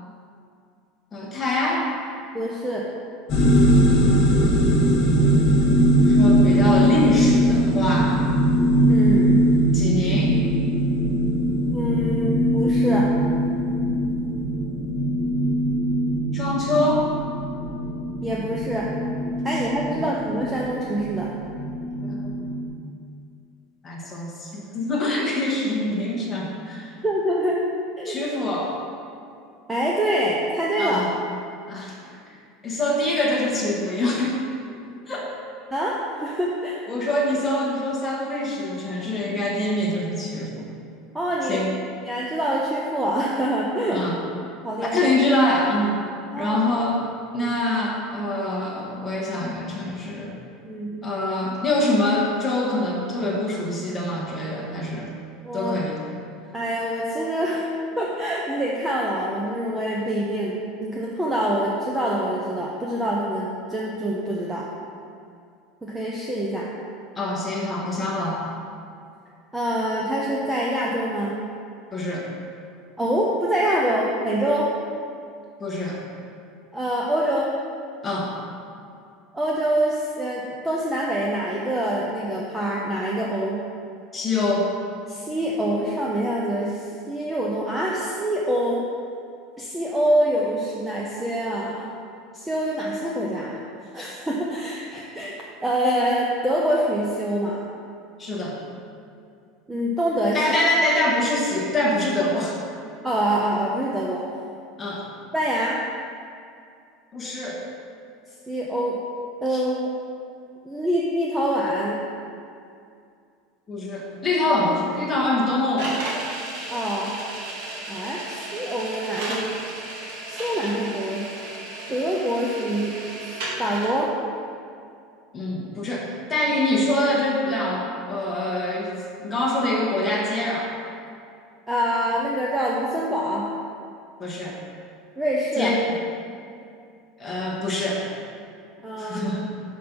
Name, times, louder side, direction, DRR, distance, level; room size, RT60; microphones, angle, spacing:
voice 1, 1.1-1.9 5.1-8.3 9.7-10.4 16.3-17.1 19.9-20.0 22.0-22.4 23.8-26.9 28.0-28.8 30.8-31.1 31.7-31.9 32.6-34.4 35.1-35.3 36.9-40.7 41.5-41.7 43.9-44.2 44.8-46.0 46.4-47.0 47.3-50.3 51.0-55.1 55.5-56.0 67.2-68.4 71.9-72.3 75.6-76.0 78.0-78.3 84.1-84.7 98.2-98.5 100.3-102.6 104.8-105.1 107.1-107.7 109.5-109.6 113.7-116.0 125.3-130.7 134.2-134.6 135.6-135.8 137.2-138.0 139.0-139.5, left 1 dB, 10° left, -4 dB, 1.1 m, -25 dB
voice 2, 2.3-2.8 8.9-9.4 11.7-13.1 18.2-18.9 19.4-21.3 27.0-27.6 28.0-28.2 29.7-31.0 35.7-36.8 41.1-41.7 42.0-44.0 44.6-45.0 46.3-46.6 47.4-47.5 50.6-51.0 55.4-55.7 56.5-57.7 58.0-64.6 65.8-66.7 69.5-71.4 73.0-74.7 76.7-77.5 79.3-83.6 85.1-88.8 89.6-91.9 92.3-93.6 93.9-95.3 95.6-97.6 99.7-100.4 103.0-104.3 105.3-105.8 108.5-109.0 109.4-109.9 110.6-112.0 116.7-117.1 117.9-119.5 119.9-121.2 121.9-124.1 131.7-133.5 135.2-135.7 138.8-139.3, right 1 dB, 5° right, -4 dB, 0.5 m, -25 dB
sound 1, 3.3-22.7, equal, 35° left, 1.2 m, -20 dB
sound 2, 115.8-123.9, right 2 dB, 70° right, 1.8 m, -34 dB
5.8 x 5.1 x 5.2 m, 2.4 s
supercardioid pair, 175°, 0 cm